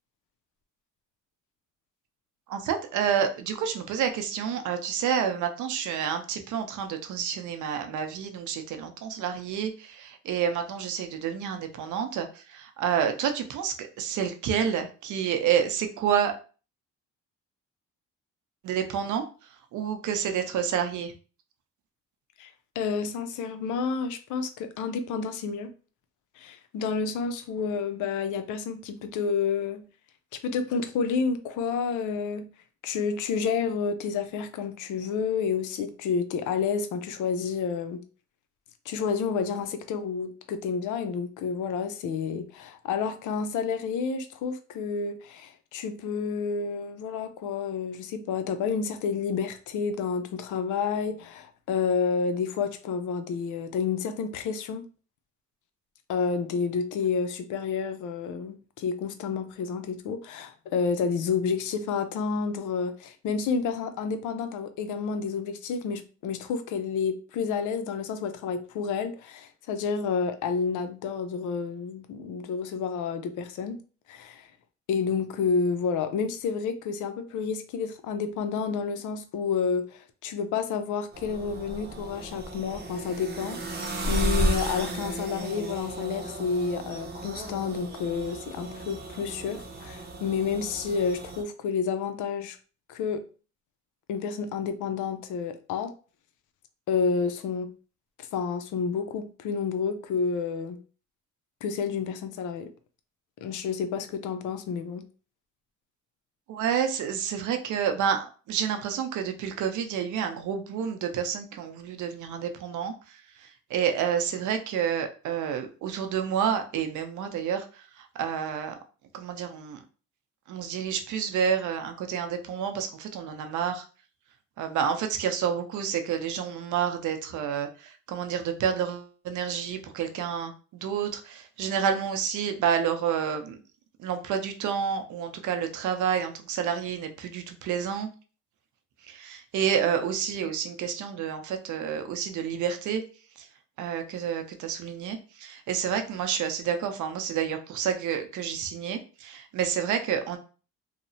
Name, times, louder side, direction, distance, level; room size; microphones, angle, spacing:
voice 1, 2.5-16.3 18.6-19.2 19.7-21.1 106.5-118.7 119.1-119.8 120.5-123.9 124.6-133.6 134.0-138.1 139.0-143.0 143.4-143.5 143.8-150.4, right 8 dB, 75° right, 0.6 m, -29 dB
voice 2, 22.4-25.7 26.4-29.9 30.3-32.5 32.8-38.0 38.9-54.9 56.1-73.8 74.1-74.5 74.9-92.6 92.9-93.2 94.1-95.9 96.9-97.7 98.2-100.8 101.6-102.7 103.4-105.1, left 5 dB, 80° left, 0.5 m, -30 dB
sound 1, 81.1-91.4, right 1 dB, 35° right, 0.7 m, -33 dB
2.8 x 2.0 x 2.6 m
cardioid pair, 90°, 30 cm